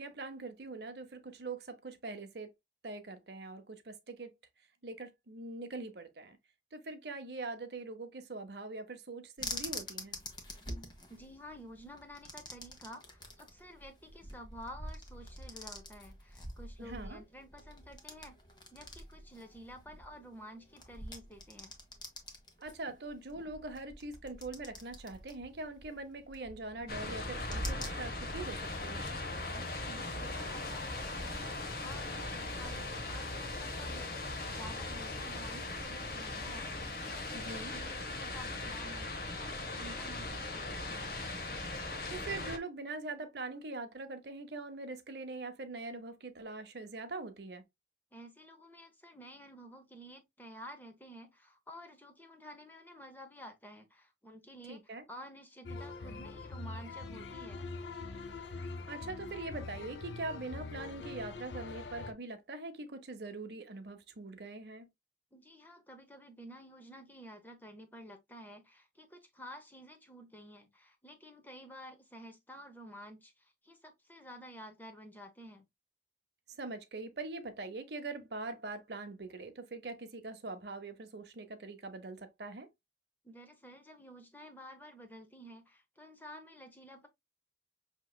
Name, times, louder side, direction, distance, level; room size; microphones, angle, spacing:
voice 1, 0.0-2.5 2.8-4.3 4.8-6.4 6.7-10.2 16.8-17.2 22.6-29.1 37.3-37.7 42.1-47.6 54.7-55.0 58.9-64.9 76.6-82.7, right 3 dB, 70° right, 0.8 m, -43 dB
sound 1, 9.4-29.2, left 1 dB, 25° left, 1.1 m, -46 dB
voice 2, 11.1-18.4 18.7-21.7 29.5-41.2 48.1-57.6 65.3-75.7 83.2-87.1, equal, 10° left, 0.8 m, -51 dB
sound 2, 26.9-42.6, left 2 dB, 60° left, 0.9 m, -39 dB
sound 3, 55.6-62.1, left 3 dB, 85° left, 0.6 m, -43 dB
6.2 x 2.9 x 2.3 m
head